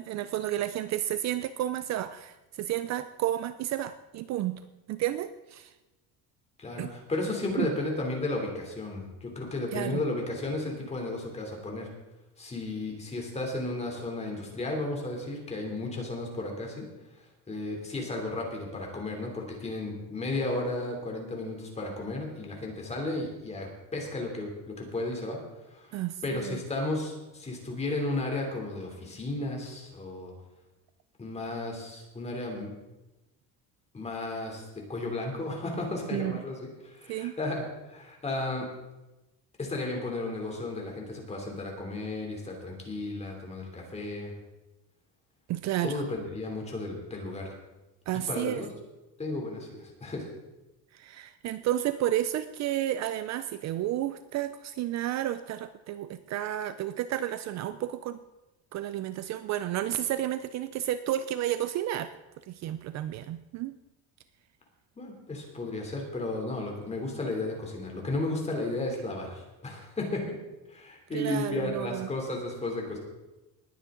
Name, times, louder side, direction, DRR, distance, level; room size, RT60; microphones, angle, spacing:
voice 1, 0.0-4.6 4.9-5.7 6.8-6.9 7.6-7.7 9.7-10.0 25.9-26.6 36.1-36.3 37.1-37.4 45.5-46.0 48.1-48.6 50.9-58.2 58.7-62.1 62.5-63.7 71.1-72.1, right 12 dB, 45° right, 12 dB, 0.5 m, -31 dB
voice 2, 6.6-11.9 12.4-16.9 17.5-25.4 25.7-25.9 26.2-30.3 31.2-32.7 33.9-34.6 34.9-38.7 39.6-44.3 45.8-47.5 48.3-48.7 49.2-50.3 65.0-70.3 70.7-73.0, left 2 dB, 15° left, 0 dB, 3.1 m, -34 dB
20.0 x 9.4 x 3.8 m, 1.0 s
cardioid pair, 150°, 37 cm